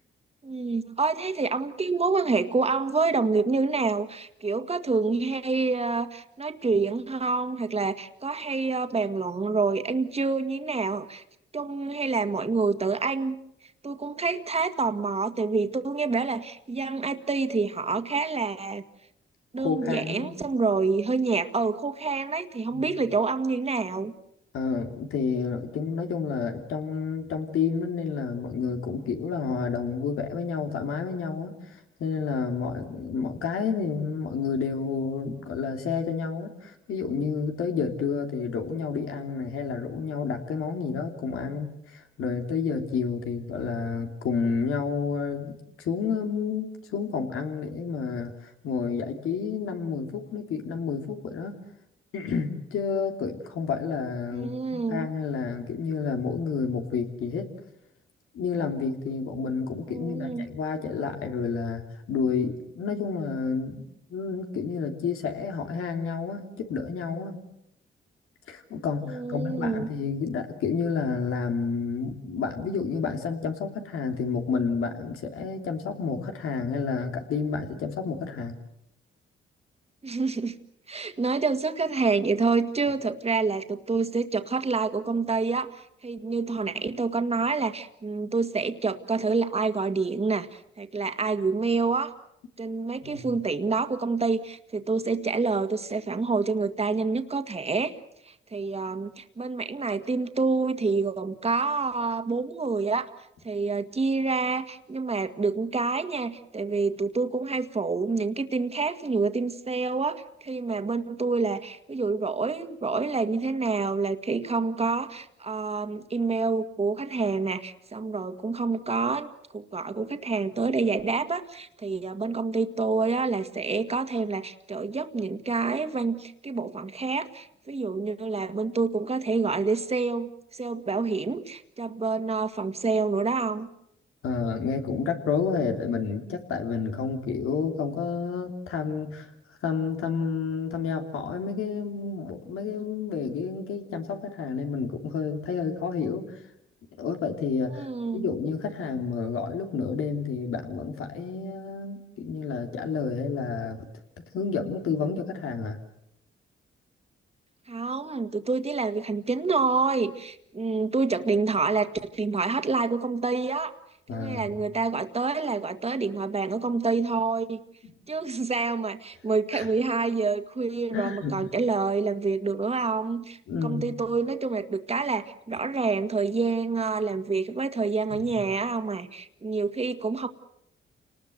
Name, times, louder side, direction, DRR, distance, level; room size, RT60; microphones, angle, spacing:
voice 1, 0.4-11.2 11.5-13.4 13.8-18.9 19.5-24.1 54.3-55.1 59.9-60.5 69.1-69.9 80.0-80.6 80.9-92.1 92.6-97.9 98.3-103.1 103.4-133.7 147.7-148.3 157.7-161.9 162.1-163.7 164.1-167.6 168.1-180.3, right 4 dB, 30° right, 8 dB, 1.8 m, -27 dB
voice 2, 19.6-20.3 22.7-22.9 24.5-51.5 52.1-57.5 58.3-63.8 64.1-67.4 68.5-78.6 93.0-93.3 134.2-139.3 139.6-146.4 147.0-147.9 148.1-153.8 154.3-155.8 164.1-164.5 167.8-167.9 169.5-169.7 170.9-171.4 173.5-173.9 178.1-178.4, left 5 dB, 85° left, 5 dB, 3.1 m, -30 dB
29.0 x 20.0 x 8.0 m, 0.80 s
cardioid pair, 85°, 21 cm